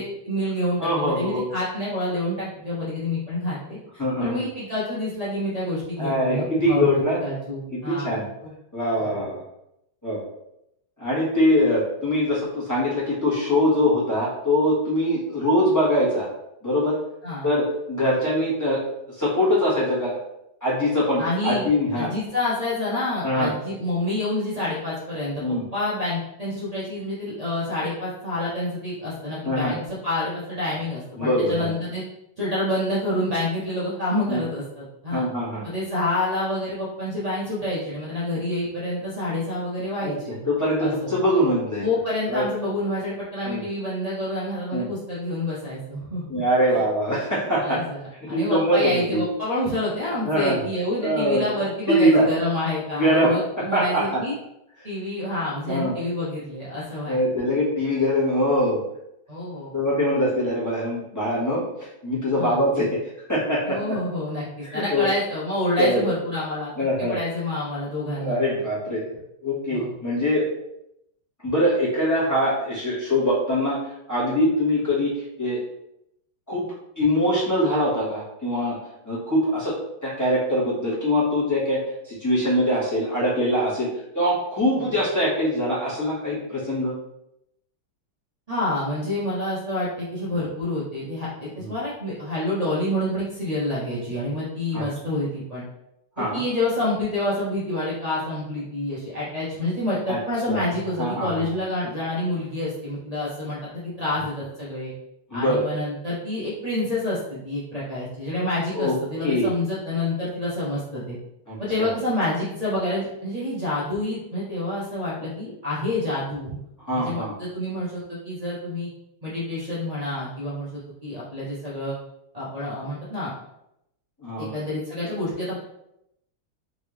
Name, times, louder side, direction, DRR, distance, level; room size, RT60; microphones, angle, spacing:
voice 1, 0.0-3.8 4.2-6.9 7.2-8.5 9.0-9.2 17.2-17.5 21.2-21.7 22.0-25.4 25.7-32.0 32.4-35.2 35.6-40.4 40.8-41.1 41.8-46.4 47.6-54.3 54.8-57.2 59.3-59.7 62.4-62.6 63.7-66.7 67.0-68.6 69.7-69.9 84.8-84.9 88.5-95.6 96.2-104.9 105.3-111.2 111.6-116.6 116.9-118.9 119.2-121.9 122.3-123.3 124.4-125.6, left 1 dB, 50° right, -10 dB, 0.4 m, -28 dB
voice 2, 0.8-1.5 4.0-4.4 6.0-7.2 7.7-8.2 8.7-9.4 10.0-10.2 11.0-16.3 16.6-17.0 17.4-18.8 19.2-20.2 20.6-22.1 23.2-23.5 25.4-25.6 29.4-29.7 31.1-31.7 34.3-34.4 35.1-35.7 40.0-41.8 42.3-42.4 43.4-43.6 44.7-44.9 46.3-47.8 48.3-49.2 50.2-50.6 51.0-51.5 51.9-52.3 52.9-54.2 55.7-56.0 57.1-58.8 59.7-64.0 64.6-65.1 65.8-66.0 66.8-67.2 68.2-69.1 69.4-70.4 71.4-73.8 74.1-75.1 75.4-75.6 76.5-78.8 79.0-79.7 80.0-81.8 82.0-83.9 84.1-86.9 91.6-91.7 94.7-94.9 96.2-96.4 100.1-100.2 100.5-100.6 101.0-101.4 105.3-105.6 108.7-108.9 109.2-109.5 111.5-111.9 116.8-117.3 124.2-124.5, equal, 10° left, -7 dB, 1.4 m, -23 dB
3.9 x 3.7 x 3.2 m, 0.81 s
omnidirectional pair, 2.3 m